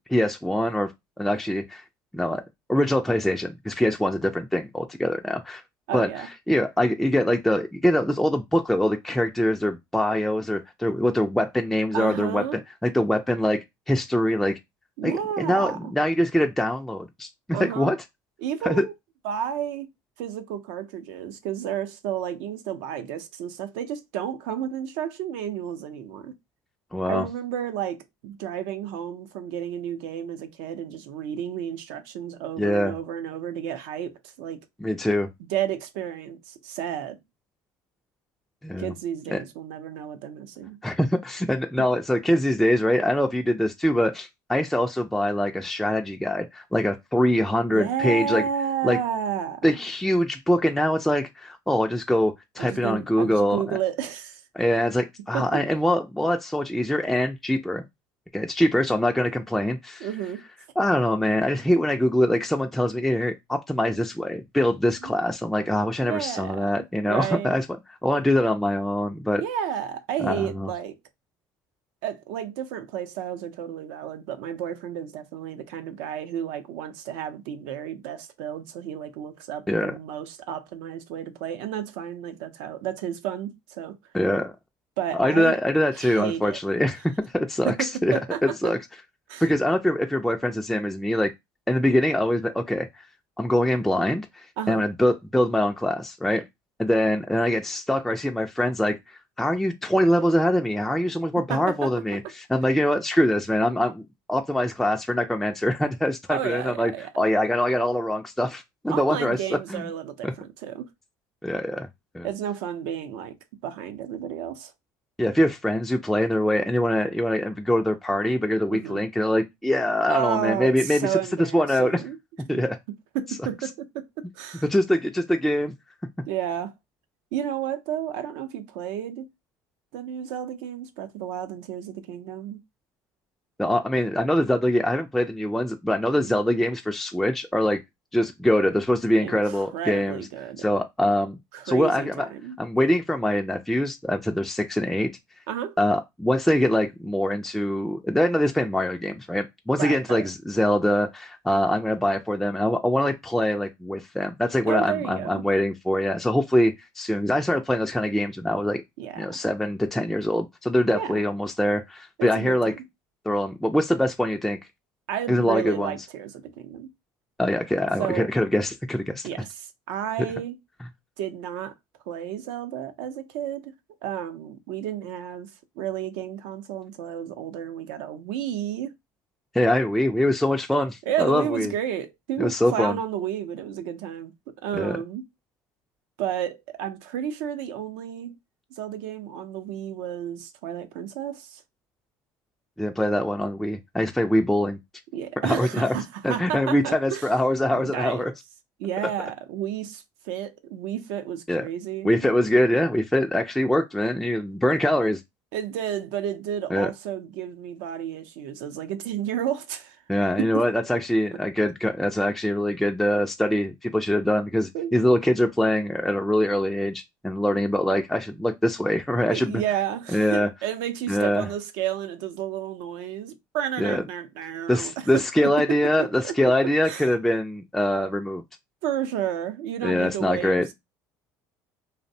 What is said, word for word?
P S one or and actually no original PlayStation, because P S one's a different thing altogether now. But oh, yeah, you know, I you get like the you get there's all the booklet, all the characters, their bios, their their what their weapon names are, uh-huh. their weapon like the weapon like history, like like yeah. and now now you just get a download. Like uh-huh. what? Even buy physical cartridges, because they're still like you can still buy discs and stuff. They just don't come with instruction manuals anymore. Wow. I remember like driving home from getting a new game as a kid and just reading the instructions over yeah. and over and over to get hyped. Like me too. Dead experience. Sad. Yeah. Kids these days and, will never know what they're missing. And no, so kids these days, right? I don't know if you did this too, but I used to also buy like a strategy guide, like a three hundred yeah. page, like like the huge book, and now it's like, oh, I'll just go type just it on Google. Google it. Yeah, it's like, uh, and well, well, that's so much easier and cheaper. Okay, it's cheaper, so I'm not going to complain. Mm-hmm. I don't know, man. I just hate when I Google it. Like someone tells me, "Here, optimize this way, build this class." I'm like, oh, I wish I never yeah, saw that. You know, right. I just want, I want to do that on my own. But yeah, I, I hate like, uh, like different play styles are totally valid. But my boyfriend is definitely the kind of guy who like wants to have the very best build, so he like looks up yeah. the most optimized way to play, and that's fine. Like that's how that's his fun. So yeah, but I do that. I do that too. Unfortunately, it, it sucks. Yeah, it sucks. Because I don't know if your if your boyfriend's the same as me. Like in the beginning, I always been okay. I'm going in blind, uh-huh. and I'm gonna build build my own class, right? And then and then I get stuck, or I see my friends like, "How are you twenty levels ahead of me? How are you so much more powerful than me?" And I'm like, you know what? Screw this, man. I'm I'm optimized class for Necromancer. I just type oh, it yeah, in. I'm yeah, like, yeah. oh yeah, I got I got all the wrong stuff. No wonder I games suck. Are a little different too. yeah, yeah, yeah. It's no fun being like behind everybody else. Yeah, if you have friends who play in their way and you want to you want to go to their party, but you're the weak link, and they're like, yeah, I don't oh, know, man, maybe maybe so sit, sit this one out. Yeah, it sucks. It's just a it's just a game. Yeah, you know what though? I don't know if you played the new Zelda games, Breath of the Wild and Tears of the Kingdom. No, I mean, I know the Zelda game. I haven't played the new ones, but I know the Zelda games for Switch are like just goated. They're supposed to be incredible Incredibly games. Good. So, um, Crazy so what I, I'm, I'm waiting for my nephews. I've said they're six and eight. Uh-huh. Uh, once they get like more into, they know they just play Mario games, right? Once right. they get into like Zelda, uh, I'm gonna buy it for them, and I, I want to like play like with them. That's like what oh, I'm I'm, I'm waiting for. Yeah. So hopefully soon, because I started playing those kind of games when I was like, yeah. you know, seven to ten years old. So they're definitely yeah. almost there. But yeah, I hear like they're all. What's the best one you think? I There's a lot really of good like ones. Tears of the Kingdom. Oh yeah, okay. So, I could have guessed. I could have guessed. Yes, I did not play Zelda as a kid. Um, we didn't have really a game console until I was older, and we got a Wii. Hey, I Wii. Wii was so much fun. Yeah, I love Wii. Wii was great. People it was so fun on the Wii, but it was a good time. Um, yeah. But I'm pretty sure the only Zelda game on the Wii was Twilight Princess. Didn't play that one on Wii. I used to play Wii bowling yeah. for hours and hours, and, and Wii tennis for hours and hours and nice. hours. Yeah, Wii Fit. Wii Fit was yeah. crazy. Wii Fit was good. Yeah, Wii Fit actually worked, man. You burned calories. It did, but it did yeah. also give me body issues as like a ten-year-old. Yeah, you know what? That's actually a good. That's actually a really good uh, study people should have done, because these little kids are playing at a really early age and learning about like I should look this way, right? I should. Yeah. Yeah. It makes you step yeah. on the scale and it does a little noise. Yeah. The the scale idea, the scale idea could have been uh, removed. For sure. You don't. Yeah, that's not great.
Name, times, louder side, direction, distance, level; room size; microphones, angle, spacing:
voice 1, 0.1-0.9 1.2-1.8 2.1-2.4 2.7-5.6 5.9-6.1 6.5-12.4 12.8-13.6 13.9-14.6 15.0-18.0 18.6-18.8 26.9-27.2 32.6-32.9 34.8-35.3 38.6-38.9 39.3-39.4 40.8-48.4 48.8-49.0 49.6-53.8 54.5-57.8 58.3-60.1 60.8-67.7 68.0-69.4 70.2-70.7 79.7-80.0 84.1-84.5 85.1-88.8 89.4-91.3 91.7-92.9 93.4-96.4 96.8-109.4 109.7-109.8 110.2-110.3 111.4-111.9 112.1-112.3 115.2-122.0 122.5-122.8 124.7-125.7 133.6-137.8 138.1-140.2 140.6-141.4 141.7-142.3 142.6-145.1 145.8-158.8 159.2-162.7 163.3-164.6 165.3-166.0 167.4-169.3 179.5-181.7 182.4-183.0 184.7-185.0 192.8-194.8 195.4-195.9 196.2-198.3 201.5-201.6 202.0-205.2 206.7-206.9 210.1-219.6 220.1-220.5 221.1-221.5 223.8-224.0 224.7-228.4 229.8-230.7, left 1 dB, ahead, 0.3 m, -23 dB
voice 2, 5.9-6.3 11.9-12.6 15.0-15.9 17.5-17.9 18.4-18.9 19.2-19.9 20.2-26.3 27.1-34.6 35.5-37.2 38.8-40.8 47.7-49.8 52.6-54.4 55.3-55.6 60.0-60.4 65.0-65.1 66.0-67.6 69.4-71.0 72.0-84.0 85.0-85.6 85.9-86.6 87.6-88.7 89.3-89.5 94.6-94.8 101.5-102.2 106.3-107.1 108.9-110.9 112.2-113.4 113.6-114.7 118.7-119.0 120.1-122.2 122.5-122.6 123.1-124.1 124.3-124.6 126.3-126.7 127.3-129.3 129.9-132.6 136.2-136.3 139.2-140.6 141.5-142.6 145.5-145.8 149.8-150.3 154.7-155.4 159.0-159.4 160.9-161.2 162.2-162.6 165.1-166.9 168.0-168.3 169.2-170.6 171.2-171.7 172.1-173.7 174.0-175.5 175.8-178.9 181.1-184.3 184.6-185.2 186.2-188.3 188.7-191.6 195.1-197.3 197.7-198.2 198.8-202.3 205.5-210.0 210.4-210.6 214.7-214.9 219.3-225.3 226.0-227.1 228.8-230.7, right 10 dB, 75° right, 0.5 m, -31 dB
2.5 x 2.1 x 2.6 m
hypercardioid pair, 75°, 11 cm